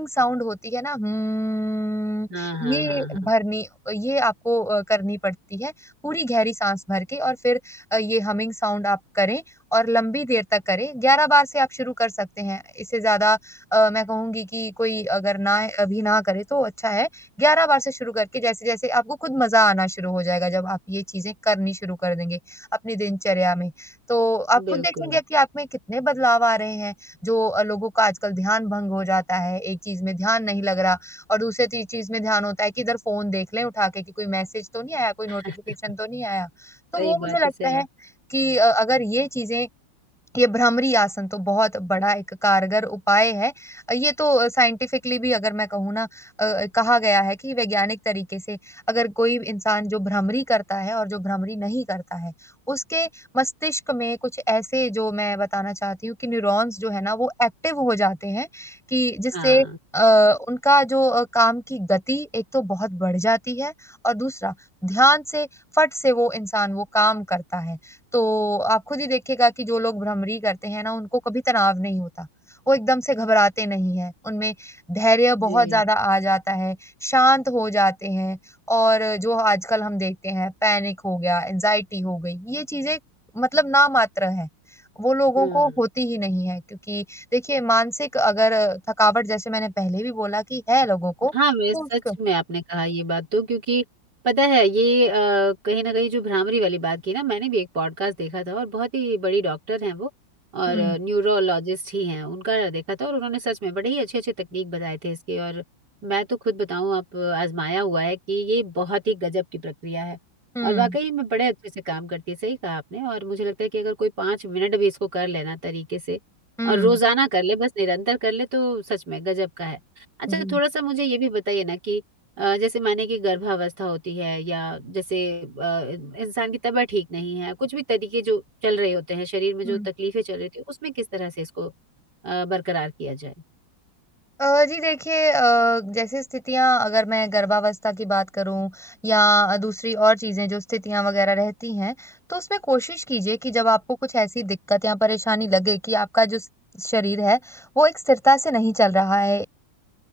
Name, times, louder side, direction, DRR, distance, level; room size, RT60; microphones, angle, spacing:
voice 1, 0.0-5.7 6.0-9.4 9.7-36.5 36.9-37.9 38.3-39.7 40.3-52.3 52.7-59.7 59.9-64.5 64.8-65.5 65.7-67.8 68.1-72.3 72.7-78.4 78.7-83.0 83.3-84.5 85.0-91.3 91.7-92.2 100.7-100.9 110.5-110.9 116.6-117.0 120.3-120.6 129.6-129.9 134.4-146.4 146.8-149.4, equal, ahead, 7.7 m, -22 dB
voice 2, 2.3-3.3 24.6-25.2 35.3-35.6 35.8-35.9 37.0-37.9 59.3-59.7 75.4-75.8 85.4-85.7 91.3-93.8 94.2-100.1 100.5-105.6 106.0-110.2 110.6-111.6 111.9-116.2 116.7-119.8 120.2-122.0 122.4-131.7 132.2-133.3, right 2 dB, 55° right, 5.2 m, -24 dB
open air
omnidirectional pair, 2.2 m